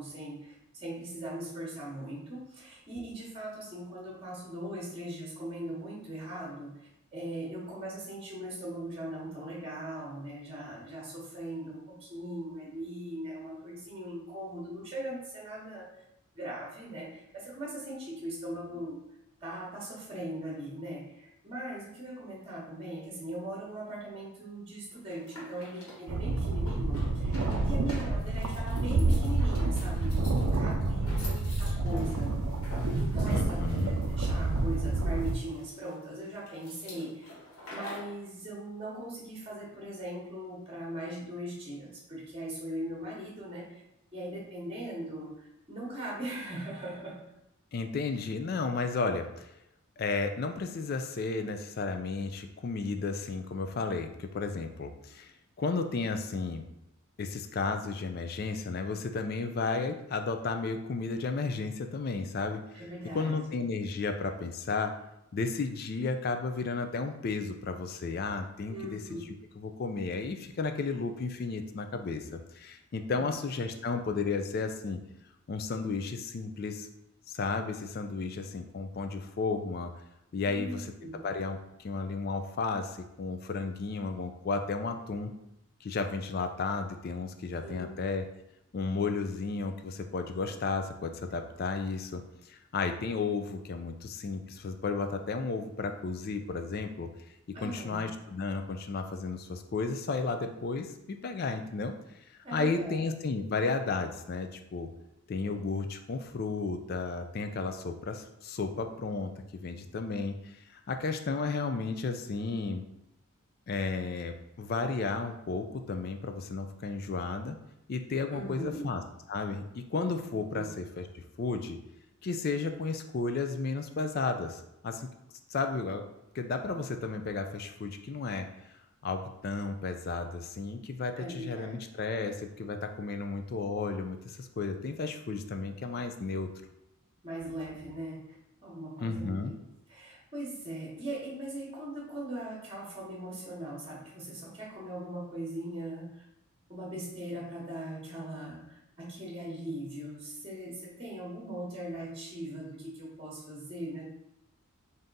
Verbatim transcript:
sem, sem precisar me esforçar muito. E, e de fato, assim, quando eu passo dois, três dias comendo muito errado, é, eu começo a sentir o meu estômago já não tão legal, né? Já, já sofrendo um pouquinho ali, né? Uma dorzinha, um incômodo, não chega a ser nada grave, né? Mas você começa a sentir que o estômago tá, tá sofrendo ali, né? Mas o que eu ia comentar também é que assim, eu moro num apartamento de estudante, então ele, ele é bem pequenininho, e a minha madeira está bem pequenininha, sabe? Complicado e muita coisa. Então, essa deixar coisas, marmitinhas prontas, eu já pensei, mas eu não consegui fazer, por exemplo, para mais de dois dias, porque aí sou eu e meu marido, né? E aí dependendo, não cabe. Entendi. Não, mas olha, é, não precisa ser necessariamente comida assim, como eu falei. Porque, por exemplo, quando tem assim esses casos de emergência, né, você também vai adotar meio comida de emergência também, sabe? É E quando não tem verdade. energia para pensar, decidir acaba virando até um peso para você. Ah, tenho que decidir o que Uhum. que eu vou comer. Aí fica naquele loop infinito na cabeça. Então a sugestão poderia ser assim, um sanduíche simples, sabe? Esse sanduíche assim com pão de forma, e aí você tenta Uhum. variar um pouquinho ali um alface com um franguinho, algum- ou até um atum que já vem dilatado, e tem uns que já tem até um molhozinho que você pode gostar, você pode se adaptar a isso. Ah, e tem ovo, que é muito simples. Você pode botar até um ovo para cozer, por exemplo, e continuar Aham. estudando, continuar fazendo suas coisas, só ir lá depois e pegar, entendeu? É Aí tem, verdade. assim, variedades, né? Tipo, tem iogurte com fruta, tem aquela sopa, sopa pronta que vende também. A questão é realmente, assim, é, variar um pouco também para você não ficar enjoada e ter alguma coisa Uhum. fácil, sabe? E quando for para ser fast food, que seja com escolhas menos pesadas. Assim, sabe? Porque dá para você também pegar fast food que não é algo tão pesado assim, que vai estar É te gerando verdade. estresse, porque vai estar comendo muito óleo, muitas essas coisas. Tem fast food também que é mais neutro. Mais leve, né? Alguma coisa Uhum. ali. Pois é. E aí, mas aí quando, quando é aquela fome emocional, sabe? Que você só quer comer alguma coisinha, uma besteira para dar aquela, aquele alívio. Você você tem alguma alternativa do que, que eu posso fazer, né?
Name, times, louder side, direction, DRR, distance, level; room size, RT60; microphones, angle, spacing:
voice 1, 0.0-16.0 16.3-19.0 19.4-32.4 32.9-37.3 37.7-43.8 44.1-47.2 62.7-63.4 68.7-69.2 73.1-73.2 80.5-81.3 87.6-88.0 97.5-98.0 102.4-103.0 118.3-118.9 120.5-120.6 131.2-131.7 137.2-138.4 138.6-139.6 139.9-146.2 146.7-154.0, right 1 dB, 25° right, -4 dB, 1.0 m, -40 dB
sound 1, 24.9-38.2, left 1 dB, 85° left, 1.3 m, -47 dB
sound 2, 26.1-35.4, right 2 dB, 75° right, 0.4 m, -28 dB
voice 2, 33.3-33.9 47.7-49.5 50.0-55.3 55.6-56.6 57.2-62.6 63.1-64.9 65.3-69.0 69.6-75.0 75.5-76.9 77.3-79.9 80.3-80.9 81.2-85.3 85.8-88.2 88.7-97.1 97.6-104.9 105.3-109.3 109.6-112.8 113.7-117.6 117.9-119.0 119.3-121.8 122.2-125.1 125.5-126.0 126.3-128.5 129.0-136.5 139.0-139.5, left 4 dB, 45° left, 7 dB, 0.3 m, -33 dB
3.5 x 2.7 x 3.9 m, 0.85 s
head